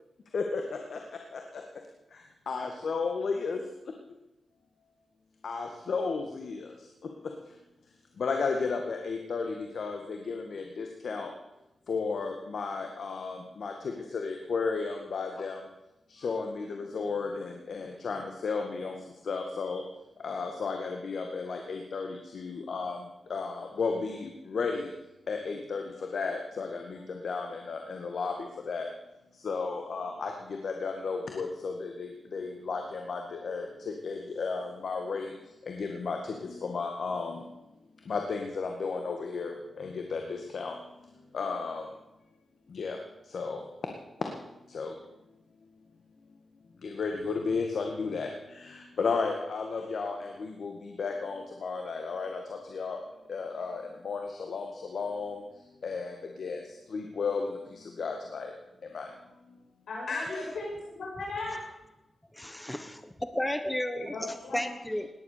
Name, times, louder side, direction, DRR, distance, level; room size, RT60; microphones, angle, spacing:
voice 1, 0.3-1.0 1.3-1.6 2.5-3.6 5.4-6.7 7.2-7.3 8.2-11.3 11.9-15.6 16.1-19.0 19.2-19.8 20.2-23.0 23.3-24.9 25.3-28.9 29.4-35.3 35.7-37.4 38.1-40.8 41.3-41.8 42.7-43.0 43.3-43.6 44.7-44.9 46.8-53.0 53.3-55.4 55.8-56.6 56.9-58.5 58.9-59.1 60.1-60.4, left 4 dB, 70° left, 3 dB, 1.9 m, -33 dB
voice 2, 59.9-61.6 64.0-64.6, left 2 dB, 85° left, -3 dB, 7.6 m, -37 dB
voice 3, 62.3-65.1, left 1 dB, 10° left, 9 dB, 1.2 m, -33 dB
18.5 x 11.0 x 6.8 m, 0.94 s
cardioid pair, 80°, 0 cm